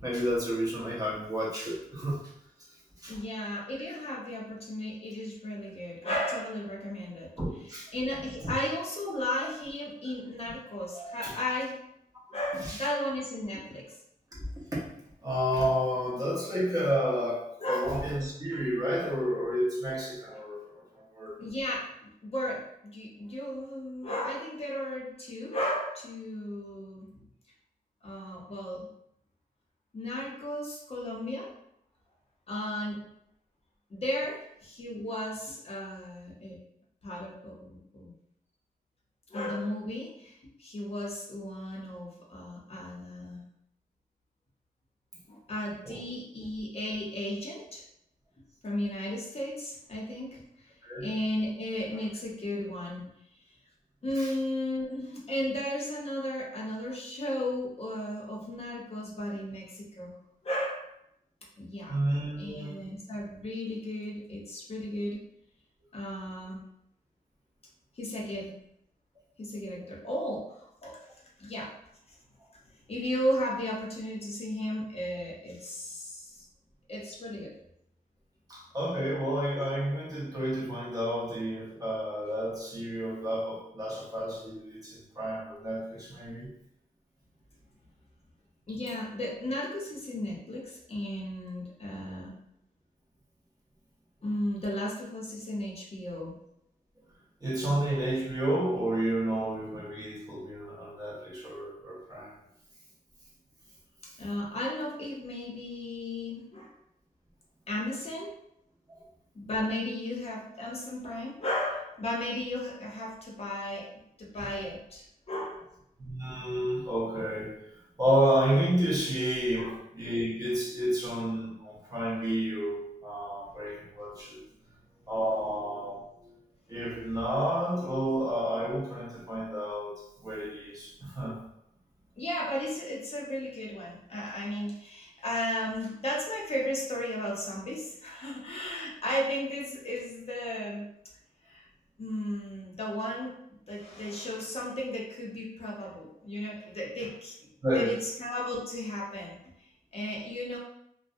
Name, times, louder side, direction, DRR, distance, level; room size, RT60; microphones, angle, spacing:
voice 1, 0.0-2.2 3.0-3.2 7.4-7.9 8.4-8.5 10.9-11.3 12.6-12.8 14.6-14.9 15.2-21.4 45.9-46.0 50.8-51.1 54.2-54.3 61.9-62.9 78.5-86.5 97.4-102.4 108.9-109.0 116.0-124.4 125.1-126.3 126.7-131.4 147.6-148.0, equal, 25° right, -5 dB, 0.8 m, -31 dB
voice 2, 3.1-7.3 7.6-11.8 12.3-13.8 17.6-17.9 21.4-27.3 28.0-28.9 29.9-31.5 32.5-33.0 33.9-36.6 37.0-38.1 39.3-43.4 45.3-47.8 48.6-50.4 51.0-53.1 54.0-60.2 60.4-60.9 61.6-61.9 62.4-65.2 65.9-66.6 68.0-68.5 69.4-71.0 71.4-71.7 72.9-76.5 76.9-77.5 88.7-92.3 94.2-96.4 104.2-106.7 107.7-108.3 109.3-113.9 114.2-115.7 119.6-119.8 132.2-140.8 141.5-141.7 142.0-143.3 143.7-147.4 147.7-150.6, left 1 dB, 40° left, -3 dB, 0.6 m, -35 dB
2.5 x 2.0 x 2.5 m, 0.76 s
wide cardioid pair, 135°, 15 cm